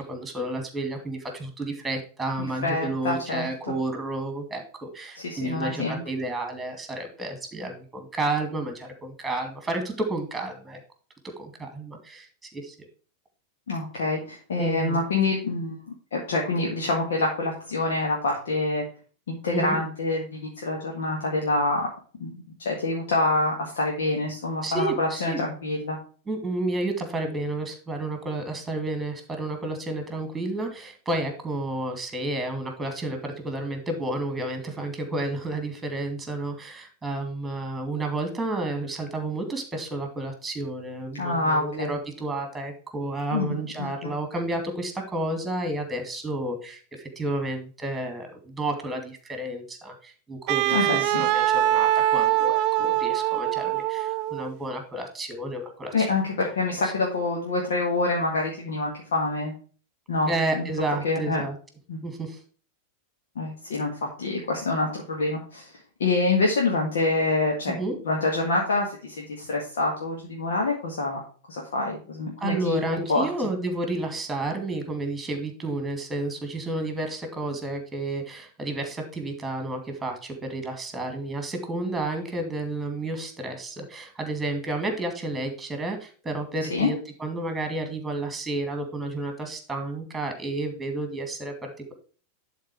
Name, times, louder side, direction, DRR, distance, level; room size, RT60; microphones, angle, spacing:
voice 1, 0.1-10.8 11.4-12.3 12.5-12.7 14.6-15.0 19.5-19.8 24.6-25.4 26.3-56.1 56.8-56.9 60.3-61.6 62.0-62.4 67.7-68.0 72.4-91.9, right 2 dB, 10° right, 5 dB, 2.4 m, -31 dB
voice 2, 2.6-3.7 5.2-6.0 13.7-15.8 16.1-18.8 19.3-21.9 22.2-26.0 41.1-41.9 43.3-44.1 50.7-51.2 55.9-59.5 60.1-60.7 61.0-61.4 61.9-62.0 63.4-65.7 66.0-67.8 68.0-71.2 71.5-72.8 73.1-73.3 86.7-86.9, left 2 dB, 65° left, -1 dB, 1.8 m, -26 dB
Wind instrument woodwind instrument, 50.5-54.5, right 13 dB, 40° right, 0.4 m, -23 dB
11.5 x 4.1 x 4.8 m, 0.39 s
figure-of-eight pair, 90°, 0 cm